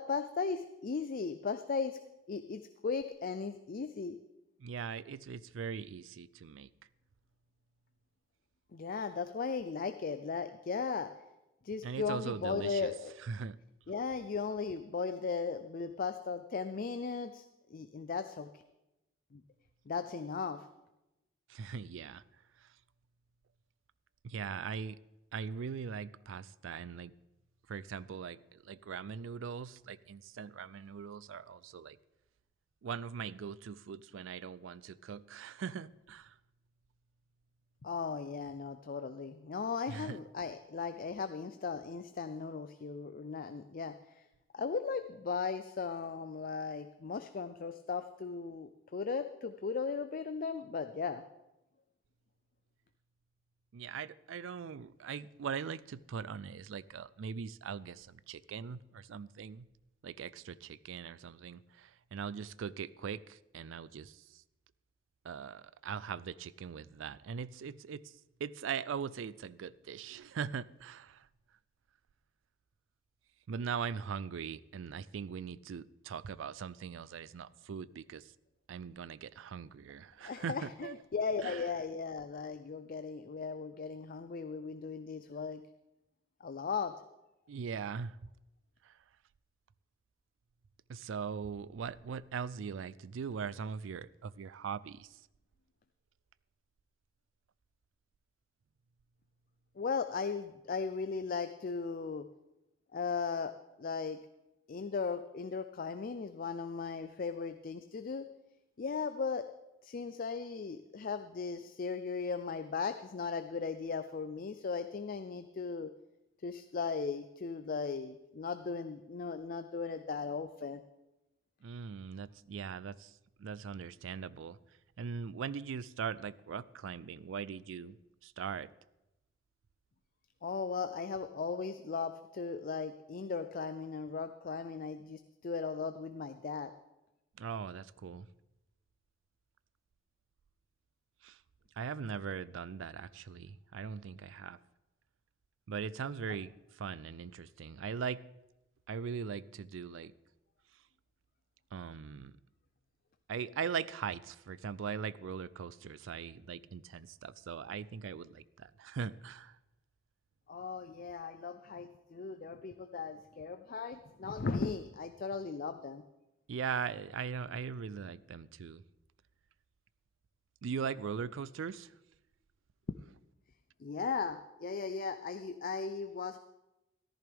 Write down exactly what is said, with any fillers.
Pasta is easy. Pasta is it, it's quick and it's easy. Yeah, it's it's very easy to make. Yeah, that's why I like it. Like, yeah, just And you it's only also boil delicious. the yeah, you only boil the, the pasta ten minutes, y- and that's okay. That's enough. Yeah. Yeah, I I really like pasta, and like, for example, like like ramen noodles, like instant ramen noodles are also like one of my go-to foods when I don't want to cook. Oh yeah, no, totally. No, I have I like I have instant instant noodles here. Not, yeah, I would like buy some like mushrooms or stuff to put it to put a little bit on them. But yeah, Yeah, I, d- I don't I what I like to put on it is like uh, maybe s- I'll get some chicken or something, like extra chicken or something, and I'll just cook it quick, and I'll just uh I'll have the chicken with that, and it's it's it's it's I, I would say it's a good dish. But now I'm hungry, and I think we need to talk about something else that is not food because I'm gonna get hungrier. yeah, yeah, yeah, yeah. Like you're getting, yeah, we're getting hungry. We've been doing this like a lot. Yeah. So what what else do you like to do? What are some of your of your hobbies? Well, I I really like to uh like indoor indoor climbing is one of my favorite things to do. Yeah, but since I have this surgery on my back, it's not a good idea for me. So I think I need to to s- like to like not doing no not doing it that often. Mm, that's yeah, that's that's understandable. And when did you start like rock climbing? Why did you start? Oh well, I have always loved to like indoor climbing and rock climbing. I used to do it a lot with my dad. Oh, that's cool. I have never done that actually. I don't think I have. But it sounds very fun and interesting. I like I really like to do like um I I like heights. For example, I like roller coasters. I like intense stuff. So I think I would like that. Oh yeah, I love heights too. There are people that are scared of heights. Not me. I totally love them. Yeah, I I I really like them too. Do you like roller coasters? Yeah, yeah, yeah, yeah. I I was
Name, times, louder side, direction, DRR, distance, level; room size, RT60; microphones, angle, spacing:
voice 1, 0.0-2.0 2.3-4.2 8.7-11.1 11.6-13.1 13.9-17.4 17.7-18.5 19.3-19.4 19.9-20.7 37.8-43.9 44.5-51.2 80.3-85.6 86.4-86.9 99.8-102.2 102.9-103.5 103.8-104.2 104.7-108.3 108.8-109.5 109.8-115.9 116.4-120.8 130.4-136.7 160.5-166.0 173.8-176.4, left 5 dB, 50° left, 10 dB, 0.4 m, -37 dB
voice 2, 4.6-6.7 11.8-12.9 13.2-13.6 21.5-22.2 24.2-25.0 25.3-27.1 27.7-32.0 32.8-36.3 39.9-40.2 53.7-59.7 60.0-64.2 65.2-68.0 68.4-71.3 73.5-78.3 78.7-81.0 81.4-81.6 87.5-88.2 88.9-89.0 90.9-95.2 121.6-123.1 123.4-124.6 125.0-128.7 137.4-138.3 141.2-141.4 141.8-144.6 145.7-146.5 146.8-148.2 148.9-150.1 151.7-152.3 153.3-159.6 166.5-168.8 170.6-171.9, right 6 dB, 85° right, 19 dB, 0.4 m, -40 dB
14.0 x 14.0 x 3.5 m, 0.95 s
head